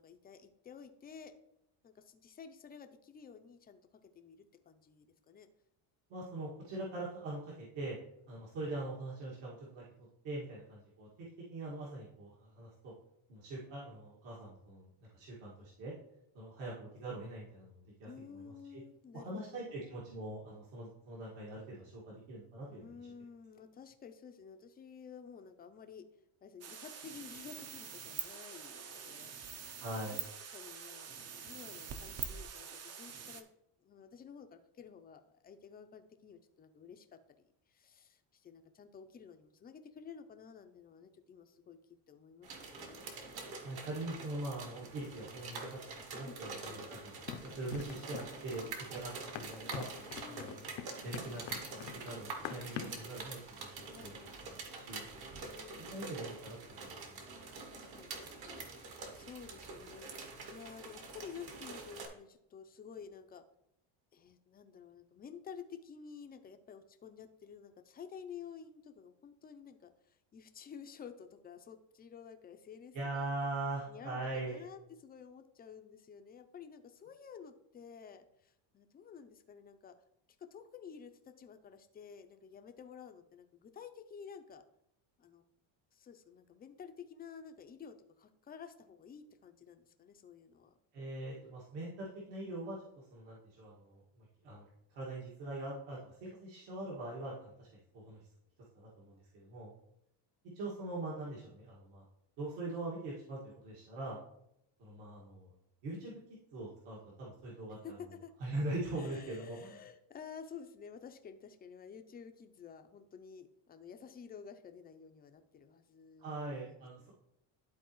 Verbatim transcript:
言っておいて、なんか実際にそれができるようにちゃんとかけてみるって感じですかね。まあ、その、こちらからあのかけて、あのそれであのお話の時間をちょっとだけ取って、みたいな感じで、こう定期的にあの朝にこう話すと、もう習あのお母さんとこのなんか習慣として、その早く起きざるを得ないみたいなのもできうやすいと思いますし、ーん、まあ、なるほど。話したいという気持ちも、あのそのその段階である程度消化できるのかなといううーような印象を受けます。ん、ま、確かにそうですね。私はもうなんかあんまり、あれですね、自発的に理由をかけることはないですね。はい。確かにもう、今の感じで言うと、なんか自分から、あの、私の方からかける方が、相手側から的にはちょっとなんか嬉しかったりして、なんかちゃんと起きるのにも繋げてくれるのかななんてのはね、ちょっと今すごい聞いて思いましたね。はい、仮にその、まあ、あの、起きる日が本人がかったとしても、こう、あの、それを無視してやっていただくっていうのであれば、あの、眠くなってしまう、多分早めに寝ざるを得ないっていう状況はい。になってしまうし、そういった意味でどうかなと思います。そうですよね。いや、でもやっぱりなんていうのかな、ちょっとすごいなんか、えーなんだろう、なんかメンタル的になんかやっぱり落ち込んじゃってる、なんか最大の要因とかが本当になんか YouTube ショートとかそっちのなんか エスエヌエいス やとかにあー、るのかなはい。ってすごい思っちゃうんですよね。やっぱりなんかそういうのって、なんかどうなんですかね、なんか結構遠くにいる立場からして、なんかやめてもらうのってなんか具体的になんか、あの、そうです、なんかメンタル的ななんか医療とかかからした方がいいって感じなんですかね、そういうのは。ええと、まあ、メンタル的な医療はちょっとその、なんて言うんでしょう、あの、ま、きあの、体に実害があったとか、生活に支障がある場合は、あの、確かに方法のひつ一つかなと思うんですけれども、一応その、まあ、なんでしょうね、あの、まあ、どうそういう動画を見てしまうということでしたら、その、まあ、あの、YouTube Kids を使うと多分そういう動画って、あの、入らないと思うんですけれども、ああ、そうですね。まあ、確かに確かに、まあ、YouTube Kids は本当に、あの、優しい動画しか出ないようにはなってるはずはい、あの、そですね。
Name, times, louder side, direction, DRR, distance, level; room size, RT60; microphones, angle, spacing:
voice 1, 0.0-1.4 1.8-5.5 18.0-19.8 22.7-26.1 26.4-29.8 30.1-30.2 30.5-33.5 33.8-41.8 42.1-43.1 46.1-46.9 50.2-50.6 53.9-54.4 55.4-56.2 57.7-63.4 64.1-73.3 73.9-79.9 80.4-84.6 85.2-85.4 85.9-90.7 107.8-108.3 108.9-117.1, left 6 dB, 20° left, 7 dB, 0.4 m, -52 dB
voice 2, 6.1-8.0 8.3-9.8 10.2-11.1 11.5-12.9 13.3-14.9 15.1-15.9 16.3-18.8 19.1-22.9 29.8-30.2 43.6-47.1 47.4-49.9 50.3-50.6 51.0-51.4 51.7-54.2 54.7-55.0 55.9-57.5 72.9-74.7 90.9-94.6 94.9-97.7 97.9-98.2 98.7-99.7 100.5-102.0 102.4-103.4 103.6-104.2 104.8-105.5 105.8-106.1 106.5-108.0 108.4-109.8 116.2-117.1, right 2 dB, 65° right, -6 dB, 2.1 m, -42 dB
sound 1, 26.6-33.4, right 7 dB, 35° right, 0.6 m, -45 dB
sound 2, 42.4-62.1, right 4 dB, 50° right, 1.4 m, -46 dB
Run, 47.3-53.1, left 10 dB, 70° left, 0.7 m, -46 dB
11.5 x 4.0 x 3.0 m, 0.79 s
cardioid pair, 135°, 47 cm